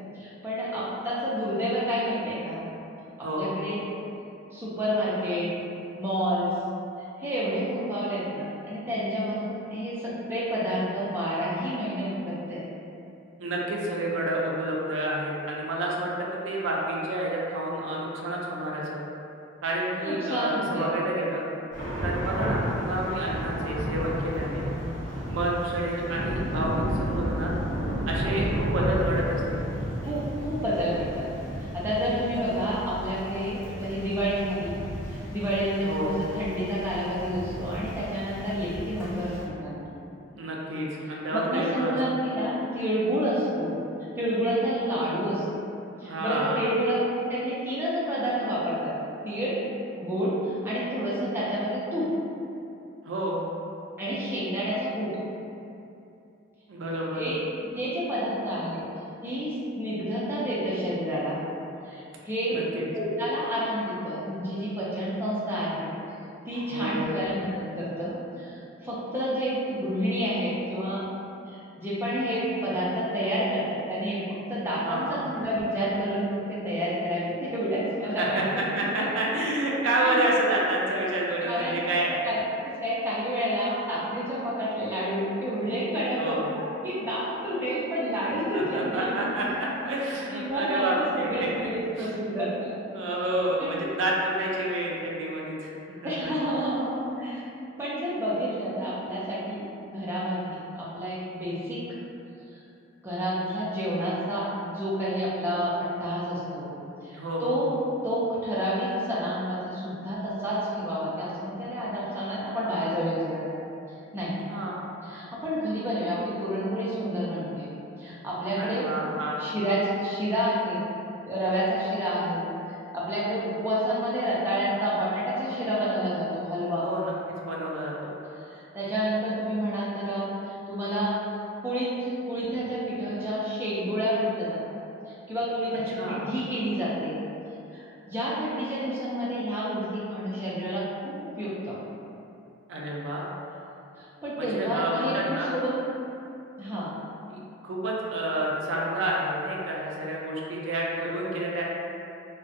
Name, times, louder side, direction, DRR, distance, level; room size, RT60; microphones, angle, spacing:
voice 1, 0.1-2.6 3.4-3.8 4.5-5.5 5.9-6.5 7.2-12.6 20.0-20.9 28.3-28.5 30.0-31.3 31.7-34.8 35.3-39.8 41.1-43.8 44.2-45.6 46.0-48.9 49.2-49.6 50.0-52.1 54.0-55.1 57.1-58.8 59.2-61.4 61.8-62.6 62.9-65.9 66.5-71.1 71.5-74.2 74.5-78.4 79.0-79.1 80.0-80.3 81.4-81.8 82.2-89.1 89.4-89.5 90.3-92.8 93.6-93.8 96.0-97.4 97.8-99.7 99.9-101.8 102.5-102.6 103.0-106.8 107.0-107.7 108.0-113.5 114.1-114.3 115.0-117.7 118.0-118.9 119.4-120.8 121.3-126.9 128.4-131.2 131.6-134.8 135.1-137.2 137.7-141.8 144.0-145.9 146.6-146.9, equal, 10° right, -8 dB, 0.4 m, -29 dB
voice 2, 13.4-16.1 16.4-19.0 19.6-21.4 22.0-24.7 25.3-27.5 28.1-29.7 35.8-36.2 40.3-41.9 46.0-46.6 53.0-53.4 56.7-57.2 62.5-62.8 66.5-67.2 74.8-75.2 78.2-82.2 86.2-86.4 88.5-91.7 92.0-92.1 92.9-96.3 107.1-107.6 114.5-114.8 118.5-119.5 126.8-128.2 135.9-136.3 142.7-143.2 144.4-145.5 147.3-151.6, right 1 dB, 70° right, -3 dB, 0.4 m, -29 dB
Thunder / Rain, 21.7-39.4, equal, 45° left, 0.7 m, -33 dB
2.4 x 2.1 x 2.5 m, 2.7 s
head